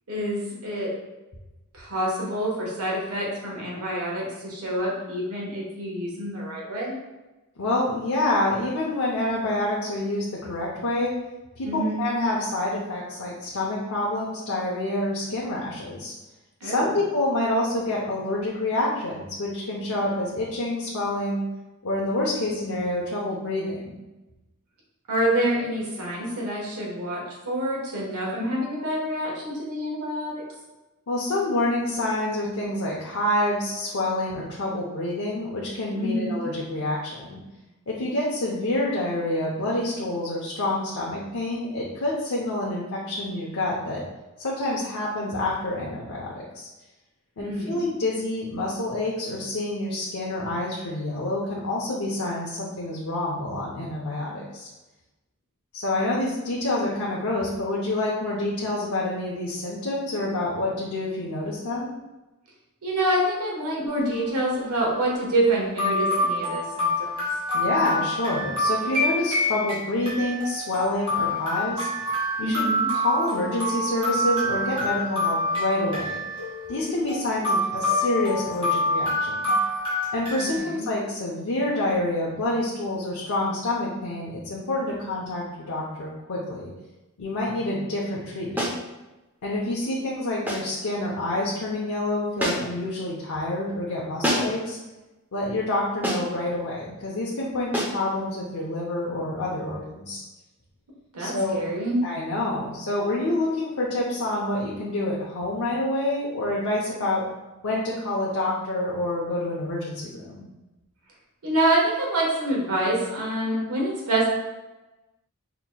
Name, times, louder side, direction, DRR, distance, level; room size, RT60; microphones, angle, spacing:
voice 1, 0.1-0.9 1.7-6.9 11.6-12.1 16.6-16.9 25.1-30.4 35.9-36.4 47.4-47.8 62.8-67.2 72.4-72.9 80.4-80.9 101.1-102.0 111.4-114.3, right 1 dB, 85° right, -3 dB, 1.2 m, -27 dB
voice 2, 7.6-11.1 11.6-16.1 16.6-21.4 21.8-24.0 31.1-37.4 37.9-44.0 44.4-46.7 47.4-54.7 55.7-62.0 67.5-71.9 72.4-72.6 72.9-76.2 76.7-79.5 80.1-86.7 87.2-88.6 89.4-94.8 95.3-100.2 101.2-101.6 102.0-107.2 107.6-110.5, left 1 dB, 75° left, -4 dB, 0.7 m, -27 dB
sound 1, 63.9-64.4 65.3-65.4 65.8-80.6, left 1 dB, 25° right, 1.5 m, -27 dB
sound 2, 88.6-88.9 90.5-90.8 92.4-92.8 94.2-94.7 96.0-96.4 97.7-98.0, equal, 10° right, 0.6 m, -27 dB
5.8 x 2.9 x 2.2 m, 1.1 s
head